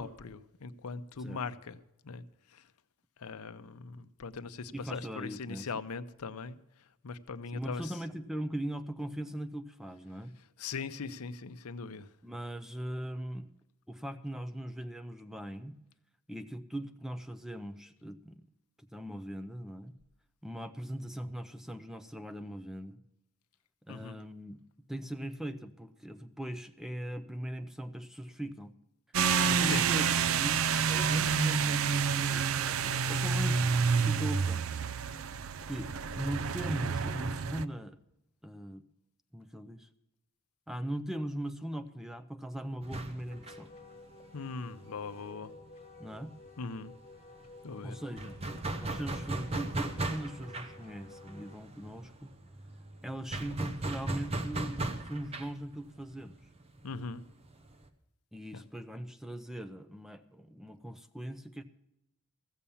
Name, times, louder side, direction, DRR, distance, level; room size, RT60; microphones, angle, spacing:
voice 1, 0.0-1.8 2.0-2.2 2.5-2.7 3.2-6.6 7.0-8.0 10.6-12.1 23.9-24.2 29.7-29.9 44.3-45.5 46.6-46.9 47.6-48.0 56.8-57.2 58.5-58.6, left 4 dB, 80° left, 11 dB, 0.7 m, -40 dB
voice 2, 4.7-5.7 7.5-10.3 12.2-13.5 13.9-15.8 16.3-18.5 18.9-19.9 20.4-23.0 23.9-24.6 24.9-28.7 29.5-30.6 30.9-33.7 33.9-34.7 35.6-35.9 36.2-38.0 38.4-38.8 39.3-39.9 40.7-43.7 46.0-46.3 47.8-48.3 48.8-52.3 53.0-56.4 58.3-61.6, right 1 dB, ahead, 10 dB, 0.6 m, -40 dB
sound 1, 29.1-37.6, right 6 dB, 65° right, 0.4 m, -29 dB
sound 2, 42.8-46.2 46.5-46.6 46.9-57.9, right 2 dB, 25° right, 0.8 m, -38 dB
Wind instrument woodwind instrument, 43.3-51.6, left 3 dB, 25° left, 1.4 m, -53 dB
15.0 x 7.1 x 6.9 m, 0.86 s
head